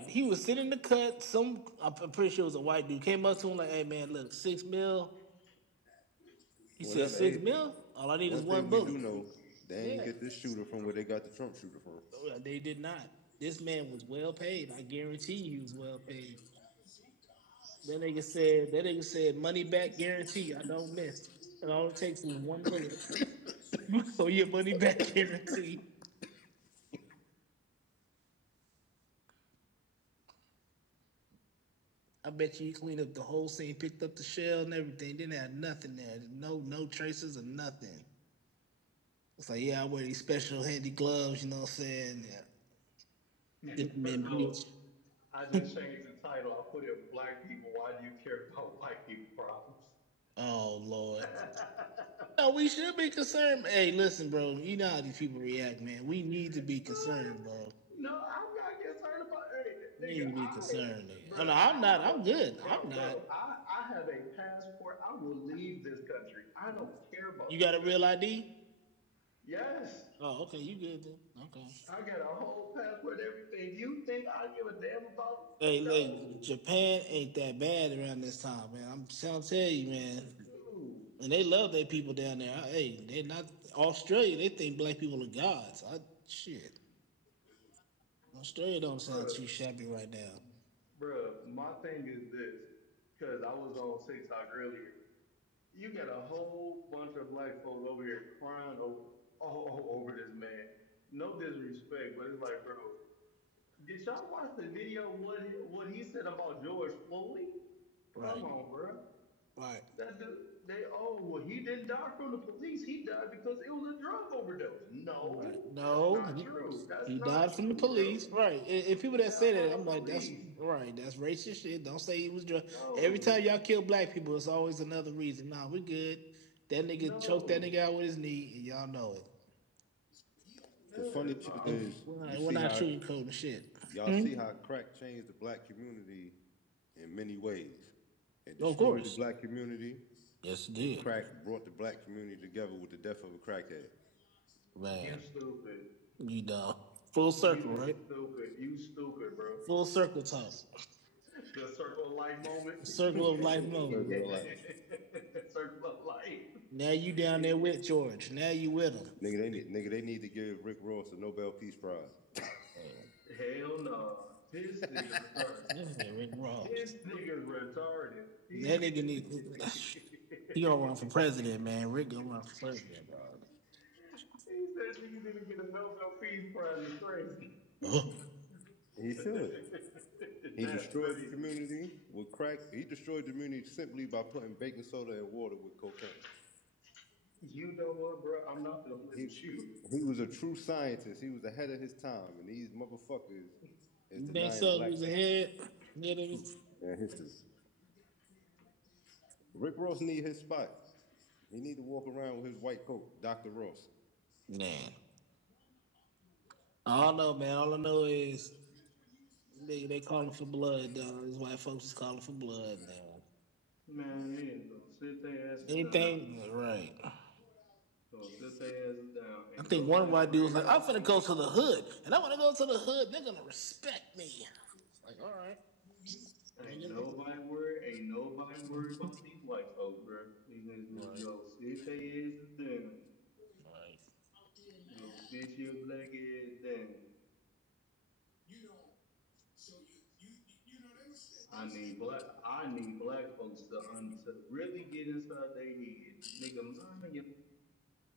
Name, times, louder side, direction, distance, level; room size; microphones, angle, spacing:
voice 1, 0.0-5.1 6.8-8.9 9.8-10.1 12.1-13.1 13.4-16.4 17.6-21.1 21.6-22.9 23.9-25.8 32.2-38.0 39.4-42.4 43.8-44.6 45.5-45.6 50.4-51.3 52.4-57.7 60.0-63.1 67.5-68.5 70.2-71.7 75.6-76.1 76.4-80.5 81.2-86.7 88.3-90.4 108.2-108.4 109.6-109.8 115.2-116.5 117.1-126.2 126.7-129.2 131.7-131.8 132.1-133.6 134.1-134.3 138.6-139.2 140.4-141.0 144.8-145.2 146.2-146.7 147.1-147.9 149.7-150.9 152.8-154.2 156.7-159.1 162.8-163.1 165.7-166.7 168.5-169.9 170.6-173.4 177.8-178.0 194.2-195.7 196.0-196.4 204.5-204.9 206.9-208.5 209.6-213.2 215.7-217.3 219.6-224.5 225.0-225.6 226.1-226.2 226.6-227.1 228.7-229.1 231.0-231.2 233.7-234.0, right 5 dB, 60° right, 0.4 m, -34 dB
voice 2, 5.9-7.4 8.2-12.3 13.7-13.9 14.4-14.5 15.2-15.4 16.1-18.5 20.3-21.6 21.9-24.0 24.7-25.1 25.5-25.6 26.2-26.5 26.9-27.0 70.6-70.8 88.6-88.7 130.1-132.0 132.2-132.8 133.9-136.3 137.0-137.9 138.5-140.0 140.8-143.9 152.4-152.6 153.1-153.5 153.9-154.5 159.2-163.3 164.9-165.5 166.0-166.1 169.2-169.3 173.5-173.6 178.7-179.5 180.6-186.2 189.1-189.3 189.8-193.5 194.1-194.9 196.3-196.5 196.8-197.4 197.8-197.9 198.3-198.7 199.1-200.7 201.5-203.9 208.8-208.9 209.2-209.3 209.6-209.8 212.8-213.0 214.0-214.4 215.6-215.7 217.4-217.8 218.2-218.7 224.4-224.5 224.7-224.8 225.9-226.3 226.8-227.0 230.9-231.3 231.8-231.9 233.4-233.6 234.4-235.5 238.5-238.9 239.6-240.4 240.7-241.9 246.2-246.5, left 3 dB, 45° left, 0.5 m, -42 dB
voice 3, 43.6-44.5 45.3-49.7 51.2-52.3 55.5-55.6 56.1-56.2 56.5-57.4 57.9-62.2 62.6-67.6 67.8-67.9 69.4-70.1 71.9-76.5 79.2-79.3 80.4-81.1 88.3-88.5 89.0-89.4 90.4-90.5 90.9-92.6 93.2-94.9 95.7-99.1 99.4-100.7 101.1-103.0 103.8-107.5 108.2-109.0 109.9-118.2 119.1-120.4 122.7-123.3 127.0-127.6 130.9-131.9 144.9-145.8 147.5-147.8 148.1-149.6 151.3-153.0 153.4-156.4 157.4-157.5 163.3-165.6 166.6-168.8 169.3-169.4 169.7-169.8 170.3-170.7 172.6-173.0 173.8-177.5 177.8-178.1 178.5-178.6 179.2-179.8 180.1-181.5 185.9-186.4 186.9-187.0 187.4-189.7 193.6-193.7 195.9-196.0 198.6-198.7 213.9-216.2 218.1-221.1 226.6-233.0 234.8-237.0 241.5-247.2, left 3 dB, 80° left, 1.0 m, -42 dB
12.5 x 7.5 x 7.5 m
head